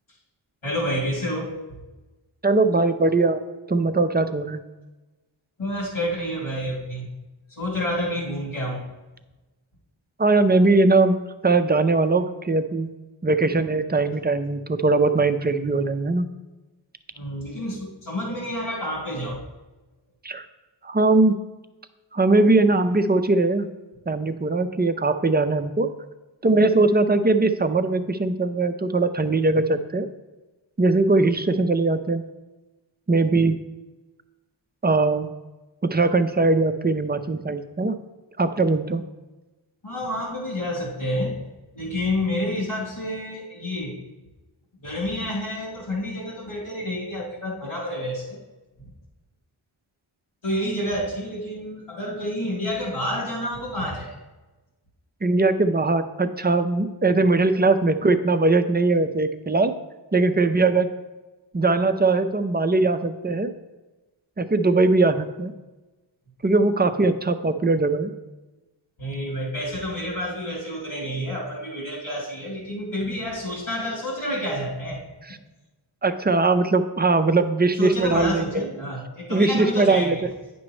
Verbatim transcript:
Hello भाई, कैसे हो? चलो भाई बढ़िया। तुम बताओ क्या चल रहा है। बस कट रही है भाई अपनी। सोच रहा था कहीं घूम के आऊं। हाँ यार, मैं भी ये ना शायद जाने वाला हूँ कि अभी वेकेशन है, टाइम ही टाइम है, तो थोड़ा बहुत माइंड फ्रेश भी हो जाएगा, है ना। हम्म, लेकिन सु- समझ में नहीं आ रहा कहाँ पे जाऊं। हम हमें भी है ना, हम भी सोच ही रहे हैं फैमिली पूरा कि ये कहाँ पे जाना है हमको। तो मैं सोच रहा था कि अभी समर वेकेशन चल रहा है तो थोड़ा ठंडी जगह चलते हैं। जैसे कोई हिल स्टेशन चले जाते हैं, मे बी उत्तराखंड साइड या फिर हिमाचल साइड, है ना। आप क्या बोलते हो। हाँ, वहां पे भी जा सकते हैं। लेकिन मेरे हिसाब से ये गर्मियां हैं तो ठंडी जगह तो बेहतर ही रहेगी। आपकी बात बराबर है वैसे। तो यही जगह अच्छी है, लेकिन अगर कहीं इंडिया के बाहर जाना हो तो कहाँ जाए? इंडिया के बाहर, अच्छा। एज ए मिडिल क्लास मेरे को इतना बजट नहीं है वैसे एक फिलहाल। लेकिन फिर भी अगर जाना चाहे तो हम बाली जा सकते हैं या फिर दुबई भी जा सकते हैं, क्योंकि वो काफ़ी अच्छा पॉपुलर जगह है। नहीं भाई, पैसे तो मेरे पास भी वैसे उतने नहीं है, अपन भी मिडिल क्लास ही है, लेकिन फिर भी यार सोचना था। सोच रहे हो क्या जाना है? अच्छा हाँ, मतलब हाँ, मतलब विश लिस्ट सोचे में तो डाल बड़ा देंगे। सोचे। हाँ, कि कभी ना विश कभी लिस्ट तो में डाल जाएंगे। देते हैं।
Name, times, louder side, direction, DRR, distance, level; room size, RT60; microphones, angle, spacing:
voice 1, 0.6-1.6 5.6-7.1 7.5-8.8 17.1-19.4 39.8-41.4 41.7-44.0 44.8-48.4 50.4-54.2 69.0-75.0 77.8-80.3, equal, 85° left, -6 dB, 2.9 m, -29 dB
voice 2, 2.4-3.4 3.7-4.6 10.2-11.2 11.4-12.9 13.2-16.3 20.2-20.4 20.8-21.4 22.1-23.7 24.1-25.9 26.4-30.1 30.8-32.2 33.1-33.6 34.8-35.3 35.8-38.0 38.4-39.0 55.2-59.7 60.1-60.9 61.5-63.5 64.4-65.5 66.4-68.1 75.3-75.4 76.0-78.6 79.3-80.2, right 3 dB, 20° right, 9 dB, 0.5 m, -20 dB
9.7 x 6.1 x 3.1 m, 1.1 s
wide cardioid pair, 45°, 48 cm